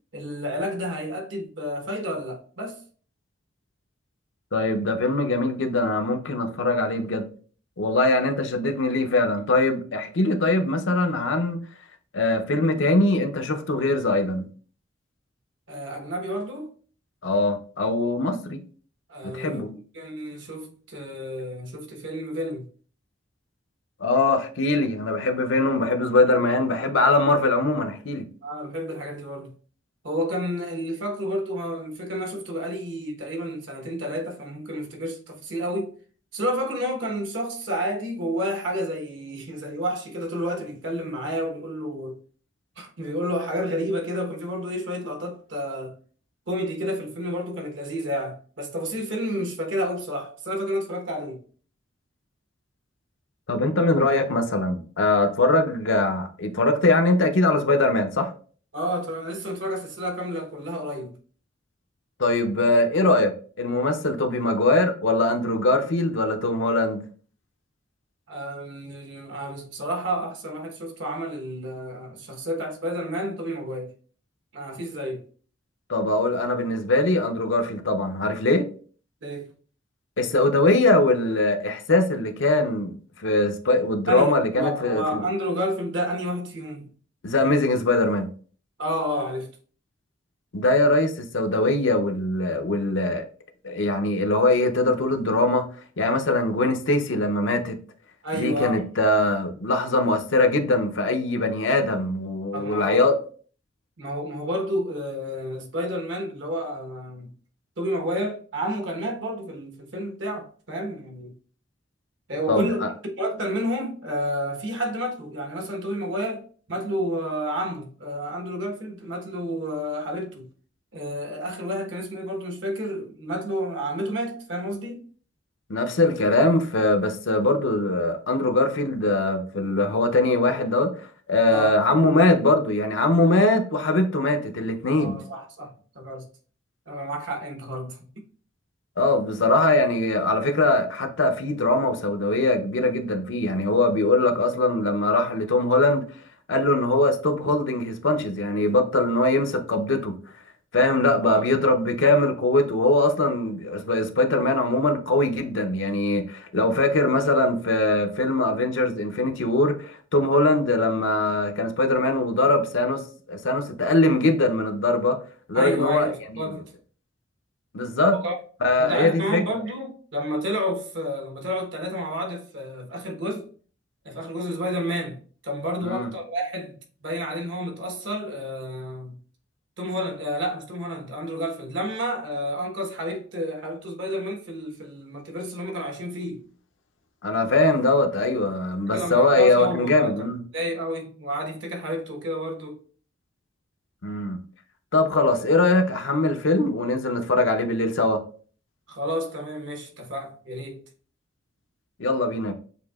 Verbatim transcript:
العلاج ده هيأدي بفايدة ولا لأ بس. طيب ده فيلم جميل جدا، انا ممكن اتفرج عليه بجد. والله يعني انت شدتني ليه فعلا. طيب احكي لي طيب مثلا عن آه، فيلم تاني انت شفته غير ذا ايلاند. آه، أجنبي برضو. اه او مصري آه، بتحبه. ممكن شفت آه، شفت فيلم فينوم. اه احكي لي، انا بحب فينوم، بحب سبايدر مان، بحب عالم مارفل عموما، احكي لي. أنا بحب الحاجات دي برضو. هو كان اللي فاكره برضو، هو الفكرة إن أنا شفته بقالي تقريبا سنتين تلاتة، فممكن مفتكرش التفاصيل قوي. بس هو فاكر إن هو كان شخص عادي جواه حاجة زي زي وحش كده، طول الوقت بيتكلم معاه وبيقول له بيقول له حاجات غريبة كده. وكان في برضو إيه شوية لقطات آه، كوميدي كده في الفيلم برضو كانت لذيذة يعني. بس تفاصيل الفيلم مش فاكرها قوي بصراحة، بس أنا فاكر إن أنا اتفرجت عليه. طب انت من رأيك مثلا آه، اتفرج آه، اتفرجت يعني انت اكيد على سبايدر مان صح؟ اه طبعا، أنا لسه متفرج على السلسلة كاملة كلها قريب. طيب آه، ايه رأيك الممثل توبي ماجواير ولا اندرو جارفيلد ولا توم هولاند؟ آم، أنا بصراحة أحسن واحد شفته عمل ال- الشخصية بتاعت سبايدر مان توبي ماجواير. ما فيش زيه. طب اقول انا بالنسبة لي اندرو جارفيلد طبعا، عارف ليه؟ ليه؟ السوداوية والاحساس اللي كان في سباي... والدراما ثانية، اللي هو كانت في هو في أندرو جارفيلد ده أنهي واحد فيهم؟ ذا اميزنج سبايدر مان. اه اه عرفته. ده يا ريس السوداوية وال... وال يعني اللي هو ايه تقدر تقول الدراما، يعني مثلا جوين ستيسي لما ماتت، دي أيوه اه. كانت آه، لحظة مؤثرة جدا في أي بني آدم طب ما هو والعياط. ما هو ما هو برضه آه سبايدر مان اللي هو آه توبي ماجواير عمه كان مات برضه في ال- في الفيلم بتاعه، فاهم يعني. آه، طب وكل آه، كاركتر منهم آه في حد مات له، يعني مثلا توبي ماجواير مات له آه عمه، آه اندرو جارفيلد مات له آه حبيبته، آه اخر واحد كان اسمه ايه برضه مش فاكر، مات له عمته ماتت، فاهم قصدي؟ نفس الكلام في، بس برضو آه، أندرو جارفيلد آه، في اللي هو تاني واحد دوت آه، اه عمه مات برضو، يعني عمه مات وحبيبته ماتت اه الاتنين. صح صح افتكرت. آه، معاك حق انت برضه. اه بصراحة يعني على فكرة حتى في دراما وسوداوية كبيرة جدا فيه، يعني هو بيقول لك أصلا لما راح لتوم هولاند قال له إن هو ستوب هولدنج هيز بانشز، يعني يبطل إن هو يمسك قبضته، فاهم؟ لا بقى اه بيضرب بكامل قوته، وهو أصلا سب- سبايدر مان عموما قوي جدا. يعني لو فاكر مثلا في فيلم افنجرز انفينيتي وور، توم هولاند لما كان سبايدر مان وضرب ثانوس، ثانوس اتألم جدا من الضربة لدرجة إن ايوه هو ايوه يعني افتكرت. بالظبط. انت فهي عارف دي كمان الفكرة. برضو لما طلعوا في لما طلعوا الثلاثه مع بعض في, في اخر جزء، في اخر جزء سبايدر مان كان برضو اكتر مم. واحد باين عليه ان هو متاثر آه... توم هولاند، آه لا مش توم هولاند، اندرو جارفيلد لما آه انقذ حبيبه حبيبته سبايدر مان في ال... في المالتيفيرس اللي هم كانوا عايشين فيه. انا فاهم دوت ايوه، فاكر بس لما هو ايه انقذها هو كان جامد. وكان مم. متضايق قوي وقعد يفتكر حبيبته وكده برضو. مم. طب خلاص ايه رأيك احمل فيلم وننزل نتفرج عليه بالليل سوا؟ خلاص تمام ماشي اتفقنا، يا ريت. يلا بينا.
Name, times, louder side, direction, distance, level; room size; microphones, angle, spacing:
voice 1, 0.1-2.8 15.7-16.7 19.1-19.6 19.9-22.7 28.4-29.5 30.0-35.9 36.3-42.2 42.8-46.0 46.5-51.4 58.7-61.1 68.3-73.9 74.5-75.2 79.2-79.5 84.1-86.9 88.8-89.5 98.2-98.8 102.5-103.1 104.0-107.3 107.8-111.3 112.3-120.5 120.9-125.0 131.5-131.7 135.0-136.2 136.9-138.2 151.2-151.4 165.5-166.7 168.0-168.3 168.8-173.5 174.0-179.2 179.8-186.4 188.9-190.1 190.5-192.8 198.9-200.8, equal, 75° right, 1.1 m, -30 dB
voice 2, 4.5-7.2 7.8-11.6 12.1-14.5 17.2-18.6 19.2-19.7 24.0-28.3 53.5-58.3 62.2-67.0 75.9-78.7 80.2-85.2 87.2-88.3 90.5-93.2 93.6-95.6 96.0-97.8 98.3-103.2 112.5-112.9 125.7-130.9 131.3-135.2 139.0-146.0 146.5-150.2 150.7-163.0 163.3-165.2 165.5-166.4 167.7-168.2 168.6-169.4 175.8-176.1 187.2-190.4 194.0-194.4 194.9-198.2 202.0-202.5, left 2 dB, 85° left, 0.6 m, -22 dB
6.8 x 2.6 x 2.3 m
head